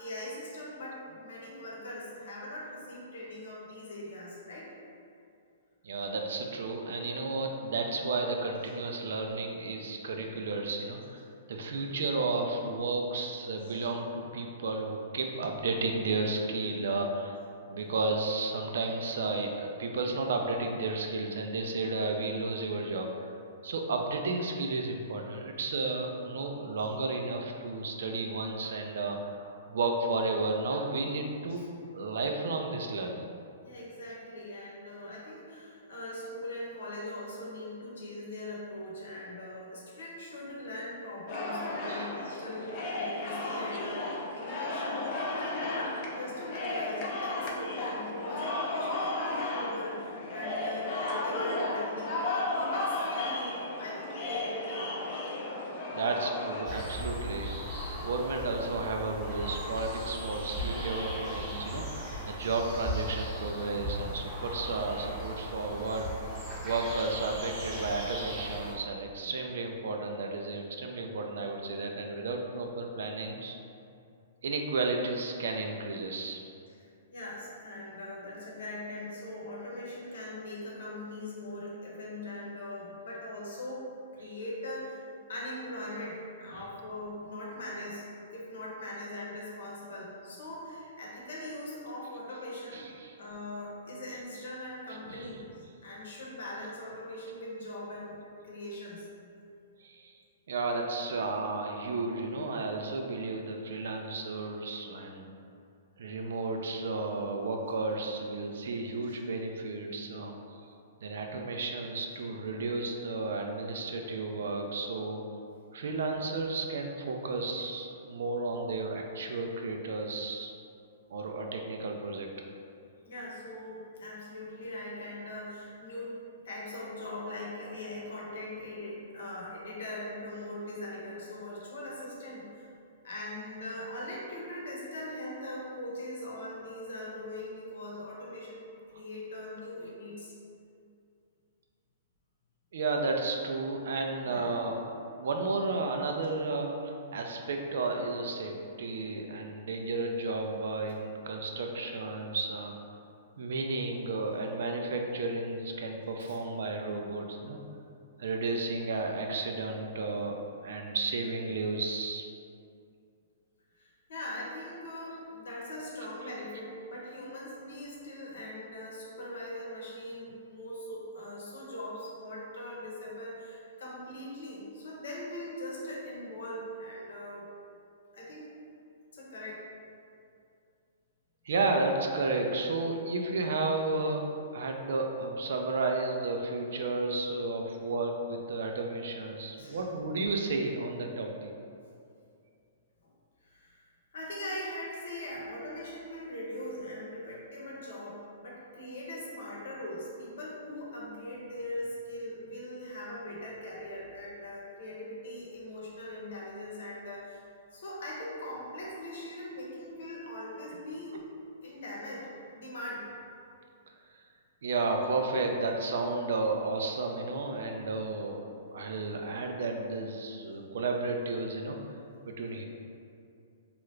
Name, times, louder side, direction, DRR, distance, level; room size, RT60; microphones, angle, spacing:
voice 1, 0.0-4.7 13.6-13.8 31.5-31.7 33.6-54.9 60.4-60.6 76.7-76.8 77.1-85.0 85.3-92.9 93.2-98.2 98.4-99.1 109.0-109.1 123.0-126.2 126.4-132.7 133.0-138.6 138.9-140.3 144.2-144.5 156.3-156.4 163.7-177.5 178.1-178.5 179.1-179.7 189.6-189.8 193.0-193.1 193.4-193.8 194.1-207.4 207.7-211.1 211.6-213.1, left 1 dB, 75° left, -4 dB, 0.9 m, -41 dB
voice 2, 5.8-17.4 17.7-23.3 23.6-31.6 31.9-33.3 41.9-42.7 43.7-43.8 55.9-66.3 66.6-73.5 74.4-76.4 84.2-84.4 86.5-86.8 92.7-93.2 94.1-94.2 94.9-95.5 99.8-100.1 100.5-105.3 106.0-110.3 111.0-115.2 115.7-120.5 121.1-122.3 142.7-152.7 153.4-157.6 158.2-160.4 160.6-162.2 166.2-166.3 181.4-184.2 184.5-191.5 208.9-209.1 211.1-211.2 214.6-218.4 218.7-221.8 222.2-222.6, right 3 dB, 75° right, 3 dB, 0.4 m, -33 dB
sound 1, 41.3-56.6, left 2 dB, 40° left, 0.5 m, -34 dB
sound 2, 56.6-68.7, right 1 dB, 15° right, 0.7 m, -37 dB
2.9 x 2.4 x 3.2 m, 2.5 s
hypercardioid pair, 155°, 0 cm